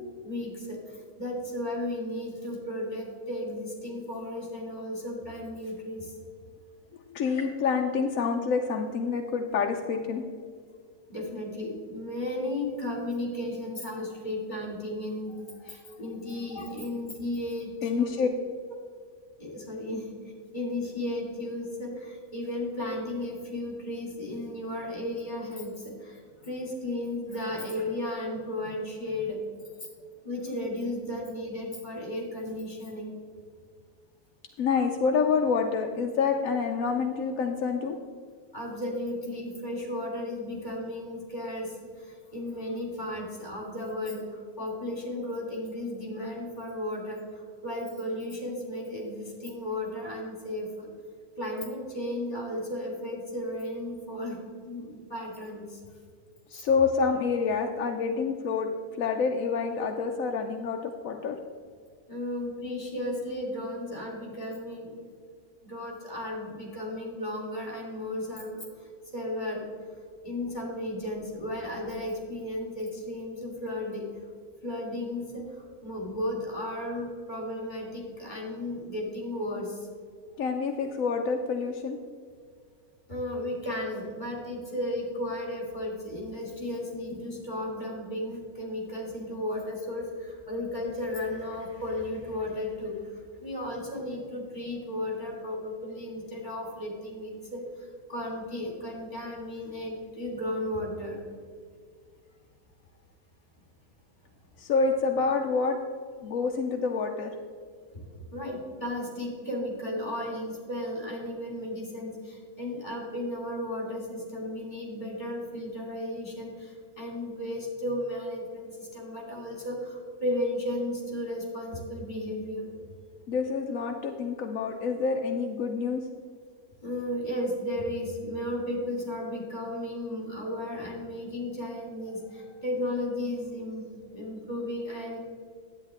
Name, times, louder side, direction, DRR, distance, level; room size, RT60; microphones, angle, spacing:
voice 1, 0.2-6.1 7.2-7.4 11.1-18.1 19.4-20.1 20.5-29.4 30.2-33.1 38.5-50.9 51.4-54.4 54.6-55.8 62.1-64.9 65.6-69.6 70.2-74.0 74.6-79.9 83.1-93.0 93.4-101.2 108.3-122.7 126.8-133.9 134.1-135.2, left 1 dB, 30° left, -2 dB, 2.8 m, -34 dB
voice 2, 7.1-10.2 17.8-18.3 34.6-38.0 56.5-61.4 80.4-82.0 104.6-105.8 106.2-107.3 123.3-126.0, left 5 dB, 65° left, 2 dB, 1.0 m, -27 dB
11.0 x 8.9 x 3.6 m, 2.1 s
omnidirectional pair, 1.6 m